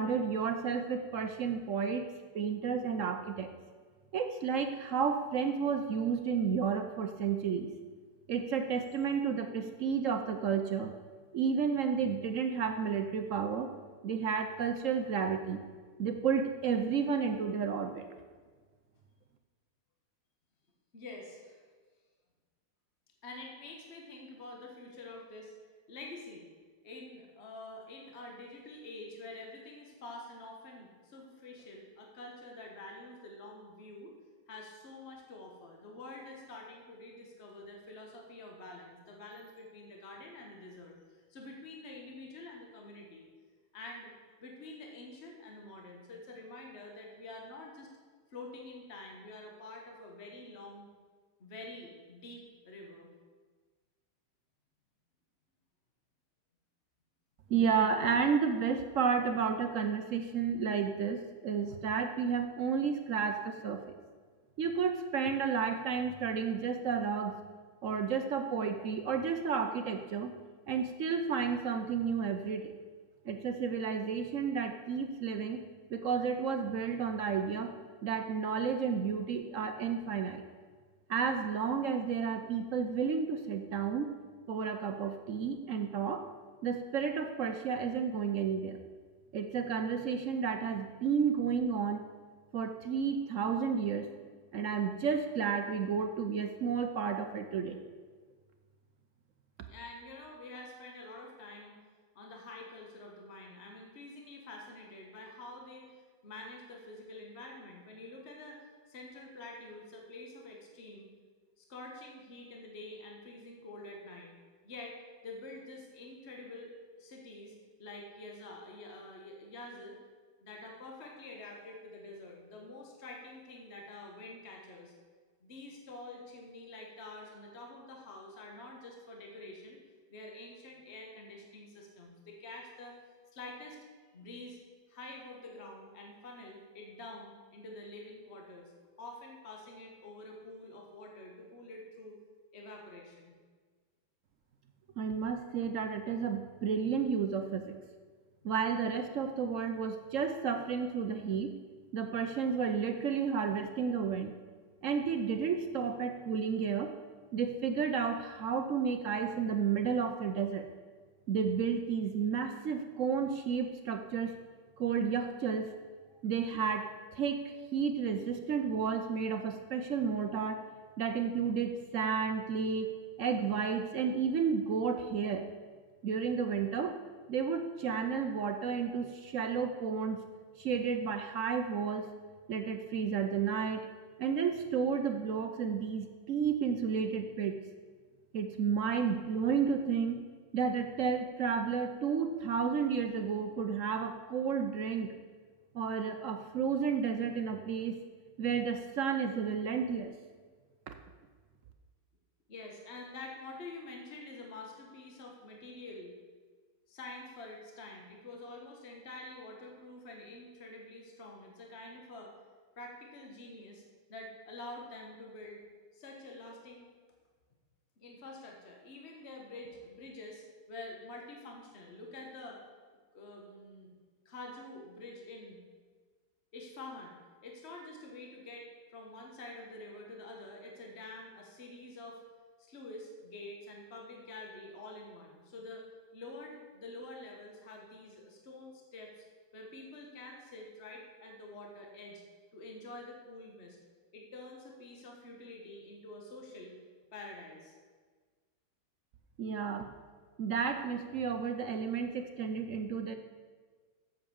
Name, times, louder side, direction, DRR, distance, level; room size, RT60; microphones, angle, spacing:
voice 1, 0.0-2.0 2.3-3.5 4.1-7.7 8.3-10.9 11.3-13.7 14.0-15.6 16.0-18.1 57.5-63.9 64.6-67.3 67.8-70.3 70.7-72.7 73.2-75.6 75.9-77.7 78.0-80.4 81.1-84.1 84.5-86.3 86.6-88.8 89.3-92.0 92.5-94.1 94.5-97.8 145.0-147.7 148.4-151.5 151.9-154.3 154.8-156.9 157.3-160.6 161.3-164.4 164.8-165.7 166.2-170.6 171.0-172.9 173.2-175.5 176.0-177.0 177.3-180.2 180.6-182.1 182.5-183.9 184.2-187.6 188.3-190.2 190.5-195.1 195.7-198.0 198.4-200.1 200.9-201.0 249.4-249.9 250.4-253.1, right 6 dB, 60° right, 6 dB, 0.8 m, -32 dB
voice 2, 20.9-21.6 23.2-25.5 25.9-26.4 26.8-34.1 34.5-43.3 43.7-44.1 44.4-47.9 48.3-50.9 51.4-53.1 99.7-101.8 102.1-111.1 111.6-114.3 114.6-115.0 115.2-120.0 120.4-124.9 125.4-129.8 130.1-133.0 133.3-133.8 134.1-134.6 134.9-138.7 139.0-142.2 142.5-143.4 148.4-148.5 202.5-206.1 206.9-212.3 212.8-213.8 214.1-215.6 215.9-216.9 218.0-222.6 223.1-223.9 224.2-225.6 226.5-227.2 227.4-232.2 232.6-235.9 236.1-239.2 239.5-242.2 242.5-243.8 244.1-246.7 247.1-247.7, left 2 dB, 40° left, 1 dB, 1.5 m, -47 dB
7.9 x 7.5 x 7.0 m, 1.5 s
omnidirectional pair, 1.9 m